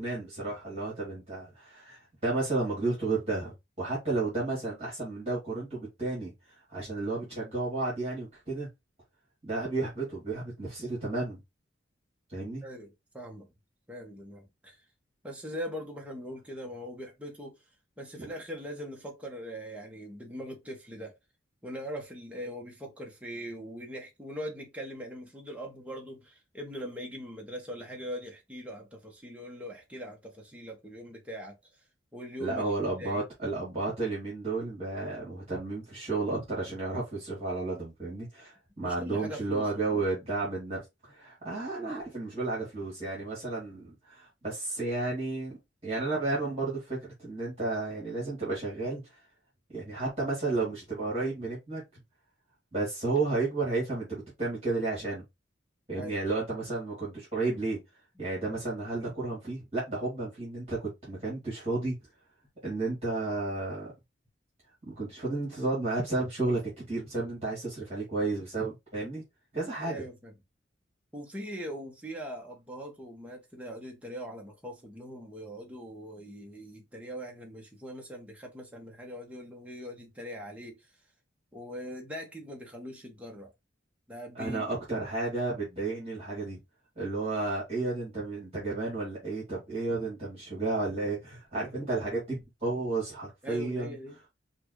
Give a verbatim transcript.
فنان بصراحة، اللي هو طب أنت ده مثلا مقدرته غير ده، وحتى لو ده مثلا أحسن من ده وقارنته بالتاني عشان اللي هو بتشجعوا بعض يعني وكده، ده بيحبطه، بيحبط نفسيته تماما. فاهمني؟ ايوه فاهمك، فاهم دماغك. بس زي برضو ما احنا بنقول كده، ما هو بيحبطه. بس في الاخر لازم نفكر آه، يعني بدماغ الطفل ده، ونعرف ال- آه، هو بيفكر في ايه، ونحكي ونقعد نتكلم. يعني المفروض الاب برضو ابنه لما يجي من المدرسه ولا حاجه يقعد يحكي له عن تفاصيل، يقول له احكي لي عن تفاصيلك واليوم بتاعك واليوم لا، هو ماشي ازاي. الأبهات الأبهات اليومين دول بقى مهتمين في الشغل أكتر عشان يعرفوا يصرفوا على أولادهم. فاهمني؟ ما مش كل حاجه عندهمش اللي هو فلوس يا جو اخويا. الدعم النفسي. آه أنا عارف إن مش كل حاجة فلوس يعني مثلا، بس يعني يعني أنا بآمن برضو في فكرة إن أنت يعني لازم تبقى شغال. يعني حتى مثلا لو مش تبقى قريب من ابنك، بس هو هيكبر هيفهم أنت كنت بتعمل كده ليه عشانه. فاهمني؟ يعني ايوه. لو أنت مثلا ما كنتش قريب ليه، يعني ده مثلا هل ده كرها فيه؟ لا، ده حبا فيه، ان انت كنت ما كنتش فاضي، ان انت ما كنتش فاضي ان انت تقعد معاه بسبب شغلك الكتير، بسبب ان انت عايز تصرف عليه كويس، بسبب فاهمني كذا حاجه. ايوه فاهم. وفي وفي ابهات وامهات كده يقعدوا يتريقوا على مخاوف ابنهم، ويقعدوا ي- يتريقوا. يعني لما يشوفوه مثلا بيخاف مثلا من حاجه يقعد يقول له إيه، يقعد يتريق عليه. وده اكيد ما بيخلوش يتجرأ. ده انا بي اكتر حاجه بتضايقني الحاجه دي، اللي هو ايه يا ده انت انت جبان ولا ايه؟ طب ايه يا ده انت مش شجاع ولا ايه؟ عارف انت الحاجات دي بتبوظ ايوه هي حرفيا دي.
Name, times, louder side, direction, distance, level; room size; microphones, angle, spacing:
voice 1, 0.0-8.7 9.4-11.4 12.3-12.6 32.4-49.0 49.7-51.8 52.7-55.2 55.9-57.8 58.2-61.9 62.6-63.9 64.9-69.2 69.5-70.1 84.3-86.6 87.0-94.0, right 3 dB, 35° right, 2.7 m, -32 dB
voice 2, 12.6-13.5 13.9-14.8 15.2-17.6 18.0-21.2 21.6-31.6 32.1-32.7 33.0-33.2 38.8-40.0 55.9-56.2 69.8-70.3 71.1-80.9 81.5-83.5 84.1-84.7 93.4-94.2, equal, 5° right, 1.2 m, -41 dB
5.8 x 2.5 x 3.2 m
head